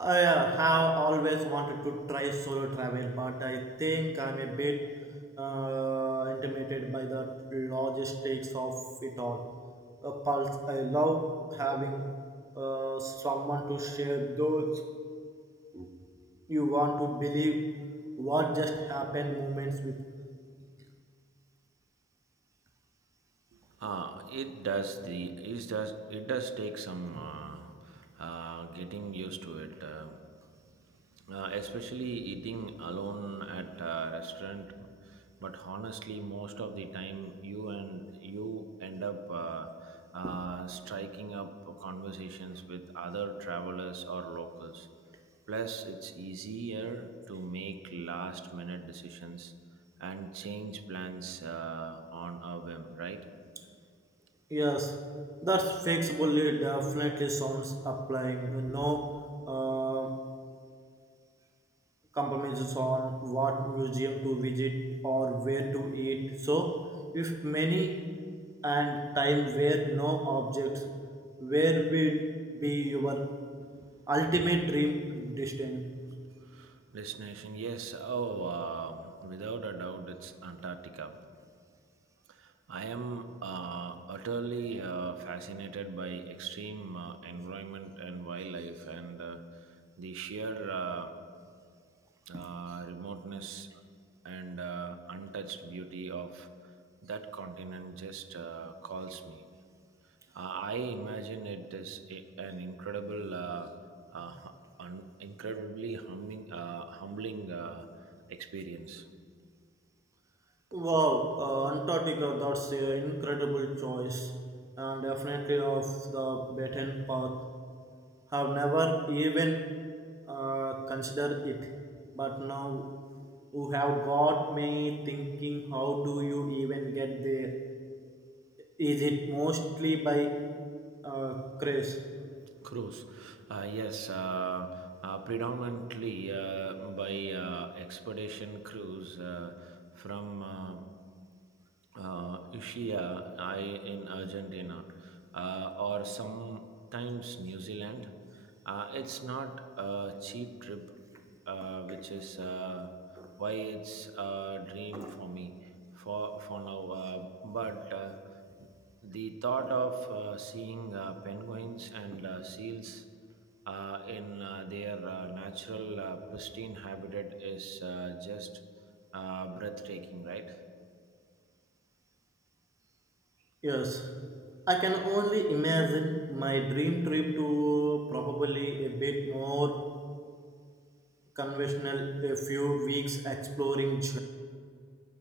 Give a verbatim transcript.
I uh, have always wanted to try solo travel, but I think I'm a bit uh, intimidated by the logistics of it all. Uh, pulse, I love having uh, someone to share those you want to believe what just happened moments with. Uh, it does the it does it does take some uh, uh, getting used to it, uh, uh, especially eating alone at a restaurant. But honestly, most of the time, you and you end up uh, uh, striking up conversations with other travelers or locals. Plus, it's easier to make last minute decisions and change plans uh, on a whim, right? Yes, that flexibility definitely sounds applying. No uh, compromises on what museum to visit or where to eat. So, if many and time were no objects, where will be your ultimate dream destination? Destination, yes. Oh, uh, without a doubt, it's Antarctica. I am uh, utterly uh, fascinated by extreme uh, environment and wildlife, and uh, the sheer uh, uh, remoteness and uh, untouched beauty of that continent just uh, calls me. Uh, I imagine it is a- an incredible, uh, uh, un- incredibly humbling, uh, humbling uh, experience. Wow, uh, Antarctica, that's an incredible choice and definitely off the beaten path. Have never even uh, considered it, but now you have got me thinking how do you even get there? Is it mostly by uh, craze? Cruise, uh, yes, uh, uh, predominantly uh, by uh, expedition cruise uh, from uh, uh, Ushuaia I in Argentina uh, or sometimes New Zealand. Uh, it's not a cheap trip, uh, which is uh, why it's a dream for me for for now. Uh, but uh, the thought of uh, seeing uh, penguins and uh, seals uh, in uh, their uh, natural uh, pristine habitat is uh, just uh, breathtaking, right? Yes, I can only imagine my dream trip to probably a bit more conventional, a few weeks exploring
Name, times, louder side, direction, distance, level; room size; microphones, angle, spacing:
voice 1, 0.0-5.0 5.4-9.5 10.0-12.2 12.6-14.8 15.7-15.9 16.5-17.8 18.2-20.1 40.2-40.4 54.5-55.1 55.4-60.3 62.1-68.1 68.6-71.0 71.4-73.4 74.1-76.1 92.3-92.5 110.7-114.4 114.8-117.5 118.3-119.8 120.3-121.8 122.1-123.0 123.5-127.6 128.8-130.5 131.0-132.0 154.9-155.2 173.6-174.2 174.7-180.0 181.4-184.2, right 1 dB, 15° right, 0.4 m, -30 dB
voice 2, 23.8-30.3 31.2-44.9 45.5-49.5 50.0-53.2 58.7-58.8 73.8-74.1 76.4-81.3 82.3-89.4 90.0-91.1 92.3-93.8 94.2-96.5 97.0-99.4 100.3-103.7 104.1-104.5 104.8-107.9 108.3-109.1 132.6-140.9 141.9-148.1 148.4-150.9 151.5-153.0 153.4-155.6 155.9-158.2 159.0-163.0 163.7-168.5 169.1-170.6, right 5 dB, 80° right, 0.4 m, -38 dB
7.1 x 5.5 x 5.0 m
head